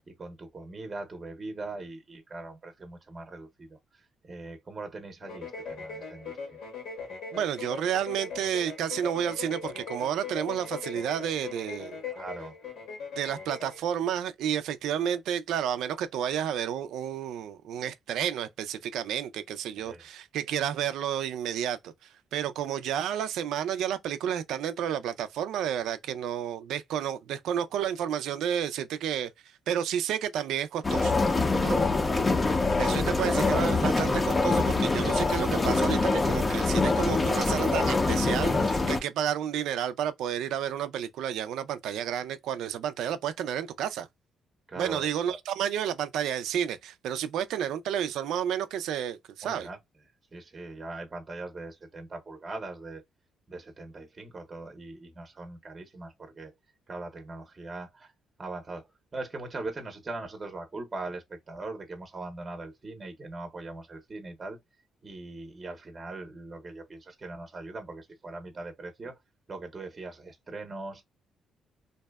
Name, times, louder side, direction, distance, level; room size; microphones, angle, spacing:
voice 1, 0.1-6.6 12.0-12.6 19.8-20.0 31.8-32.0 32.6-33.3 44.7-45.4 49.4-49.8 50.3-53.0 53.5-56.5 56.9-58.1 58.4-58.9 59.1-64.6 65.0-69.2 69.5-71.0, right 2 dB, 30° right, 0.7 m, -41 dB
sound 1, 5.2-13.8, left 5 dB, 80° left, 1.2 m, -40 dB
voice 2, 7.3-12.0 13.2-21.9 22.3-29.3 29.7-31.2 31.6-31.8 32.8-44.1 44.8-49.7, right 9 dB, 80° right, 0.3 m, -31 dB
sound 2, 30.8-39.0, left 3 dB, 25° left, 0.5 m, -25 dB
2.6 x 2.1 x 2.2 m
cardioid pair, 90°, 0 cm